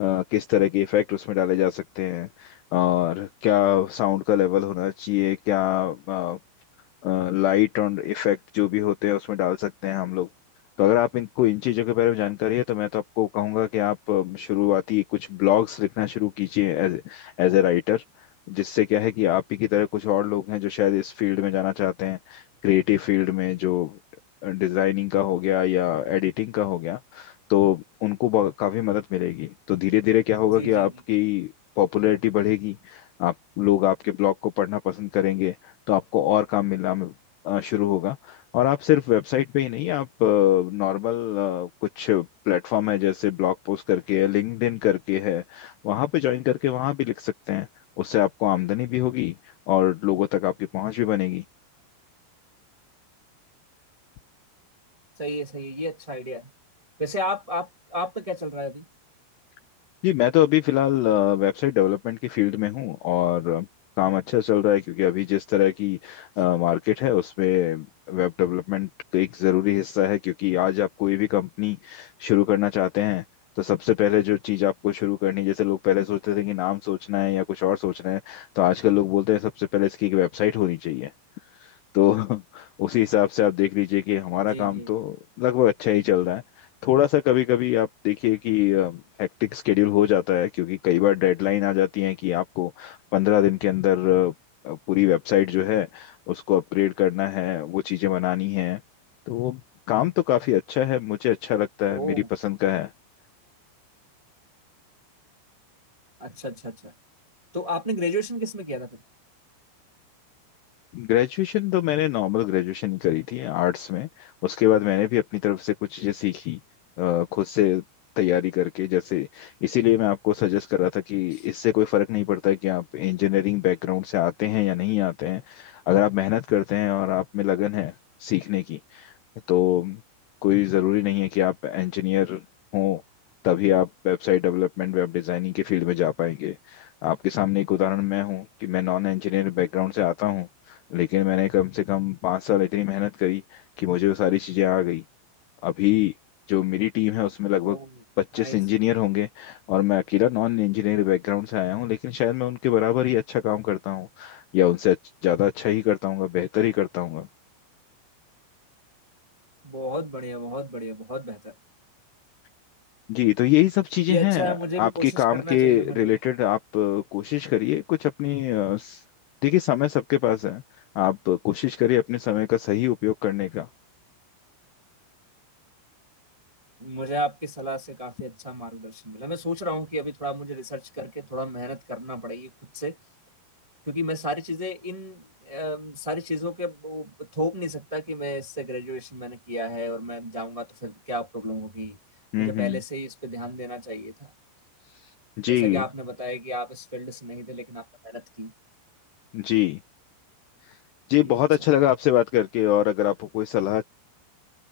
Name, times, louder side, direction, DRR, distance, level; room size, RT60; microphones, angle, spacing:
voice 1, 0.0-6.4 7.0-10.3 10.8-18.0 18.5-24.0 24.4-37.1 37.4-47.7 48.0-51.4 60.0-63.7 64.0-73.2 73.6-81.1 81.6-94.3 94.6-98.8 99.3-99.6 99.9-102.9 110.9-116.6 117.0-117.8 118.2-127.9 128.2-129.1 129.5-130.0 130.4-132.4 132.7-133.0 133.4-145.0 145.6-146.1 146.5-147.8 148.2-157.3 163.1-169.0 169.4-170.6 171.0-173.7 192.3-192.8 195.4-195.8 199.3-199.8 201.1-203.8, left 14 dB, 85° left, 2.4 m, -23 dB
voice 2, 30.4-30.9 55.2-56.5 57.0-58.9 84.3-84.9 101.9-102.3 106.2-106.9 107.5-109.0 147.6-148.0 148.4-148.6 159.6-161.5 164.1-166.1 176.8-183.0 183.8-192.0 192.4-194.3 195.5-198.5 201.2-201.4, left 1 dB, 30° right, 0.6 m, -32 dB
open air
omnidirectional pair, 5.9 m